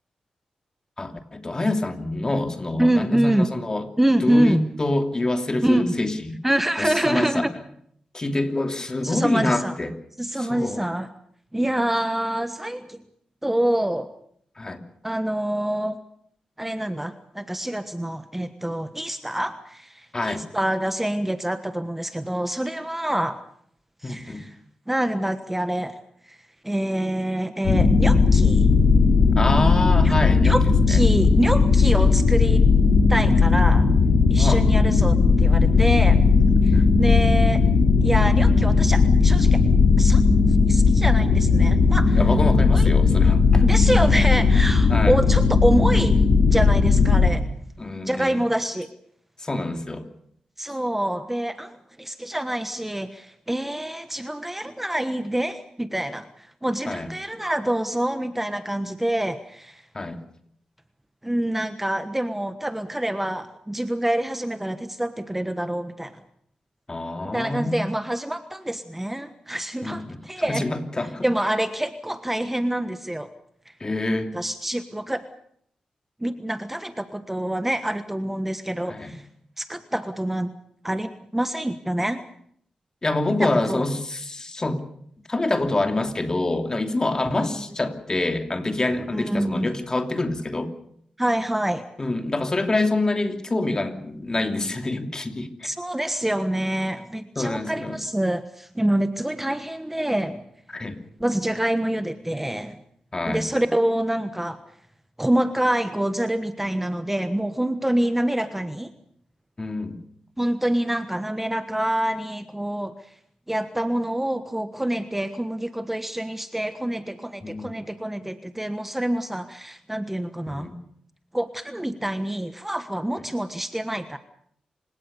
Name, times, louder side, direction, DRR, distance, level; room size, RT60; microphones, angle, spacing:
voice 1, 1.0-3.8 4.2-6.4 6.8-7.5 8.1-9.9 10.4-10.8 14.6-14.8 20.1-20.4 24.0-24.4 29.3-31.0 34.4-34.7 36.7-36.8 42.1-43.6 44.9-45.2 47.8-48.5 49.4-50.1 56.9-57.1 59.9-60.2 66.9-67.9 69.8-71.2 73.8-74.3 78.9-79.1 83.0-84.8 85.3-90.7 92.0-95.7 97.3-98.0 100.7-101.0 103.1-103.5 109.6-110.0 117.4-117.7 120.5-120.8, left 2 dB, 30° left, 6 dB, 3.0 m, -26 dB
voice 2, 2.8-3.5 4.0-4.6 5.6-5.9 6.4-7.5 9.0-9.8 10.2-11.1 11.5-13.0 13.4-14.1 15.0-16.0 16.6-23.4 24.0-24.5 24.9-25.9 26.3-26.4 26.6-28.7 30.0-32.6 33.1-33.9 34.3-36.2 36.6-37.6 38.0-39.6 40.0-40.2 40.7-42.2 42.7-42.9 43.6-46.2 46.5-47.5 48.0-48.9 50.6-59.8 61.2-66.2 67.2-70.7 71.2-73.3 74.3-75.2 76.2-79.2 79.6-80.5 80.8-82.2 83.4-83.8 89.1-89.7 91.2-91.8 95.6-100.4 101.2-102.8 103.3-104.6 105.2-108.9 110.4-112.9 113.5-120.7 121.3-124.2, right 1 dB, 10° right, 10 dB, 1.3 m, -26 dB
sound 1, 27.6-47.3, left 4 dB, 70° left, 3.3 m, -17 dB
28.0 x 17.5 x 6.9 m, 0.67 s
cardioid pair, 70°, 2 cm